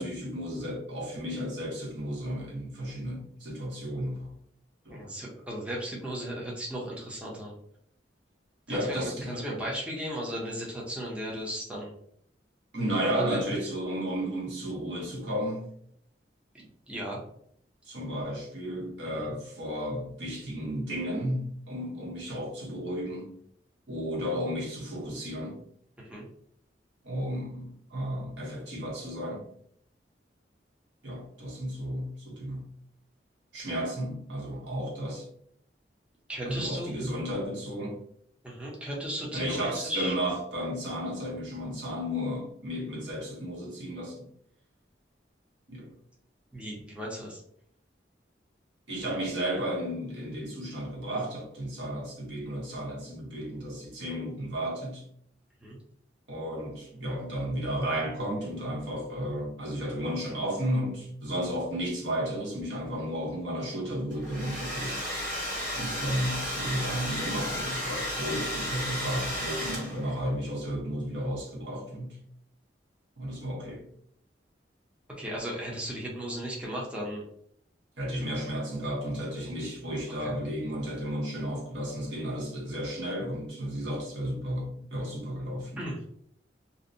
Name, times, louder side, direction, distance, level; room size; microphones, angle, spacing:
voice 1, 0.0-4.3 4.8-5.0 8.7-9.5 12.7-15.7 17.9-23.3 23.9-25.6 27.0-29.4 31.0-32.7 33.5-35.3 36.4-38.0 39.3-44.3 45.7-45.9 48.9-55.0 56.3-65.0 65.7-72.2 73.2-73.8 78.0-85.8, equal, 85° right, 0.9 m, -33 dB
voice 2, 4.9-7.6 8.7-11.9 13.2-13.6 16.5-17.2 19.1-19.3 26.0-26.2 36.3-37.0 38.4-40.2 46.5-47.4 55.6-55.8 75.2-77.2 80.2-80.3 85.8-86.0, equal, 5° right, 0.5 m, -36 dB
Domestic sounds home sounds, 64.1-70.2, equal, 50° right, 1.4 m, -33 dB
2.6 x 2.1 x 2.6 m
head